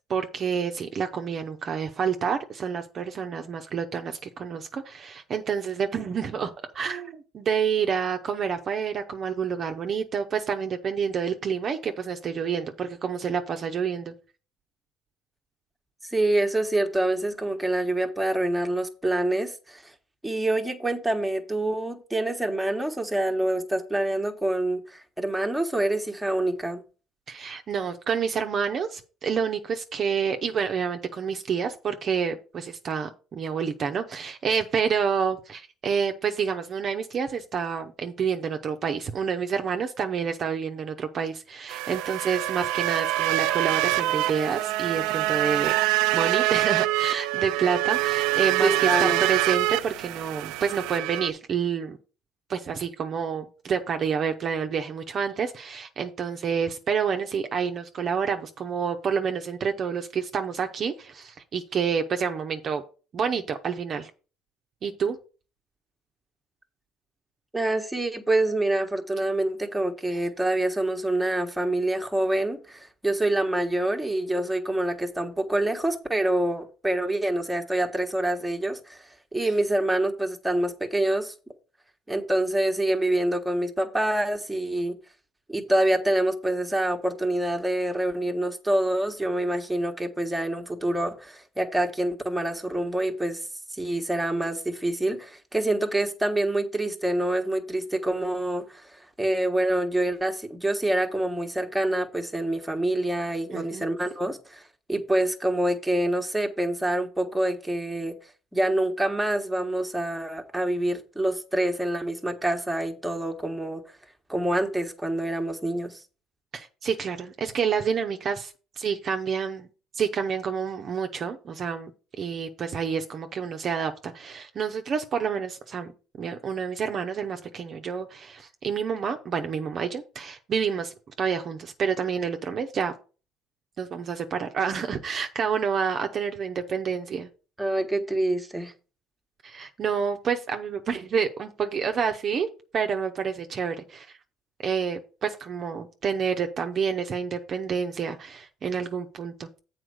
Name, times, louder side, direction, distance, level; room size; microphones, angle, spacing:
voice 1, 0.1-14.1 27.3-45.7 46.1-52.0 52.5-62.8 63.1-64.1 64.8-65.2 103.5-103.9 116.5-119.7 119.9-121.9 122.2-125.9 126.2-132.9 133.8-137.3 139.4-142.5 142.7-144.1 144.6-149.6, right 6 dB, 45° right, 0.8 m, -28 dB
voice 2, 16.0-19.9 20.2-26.8 48.6-49.3 67.5-79.0 79.3-81.3 82.1-85.0 85.5-93.4 93.7-98.9 99.2-108.2 108.5-113.8 114.3-116.0 137.6-138.7, right 1 dB, 5° right, 1.3 m, -26 dB
sound 1, 41.7-51.3, right 17 dB, 85° right, 0.4 m, -25 dB
7.8 x 4.4 x 6.4 m
cardioid pair, 115°, 0 cm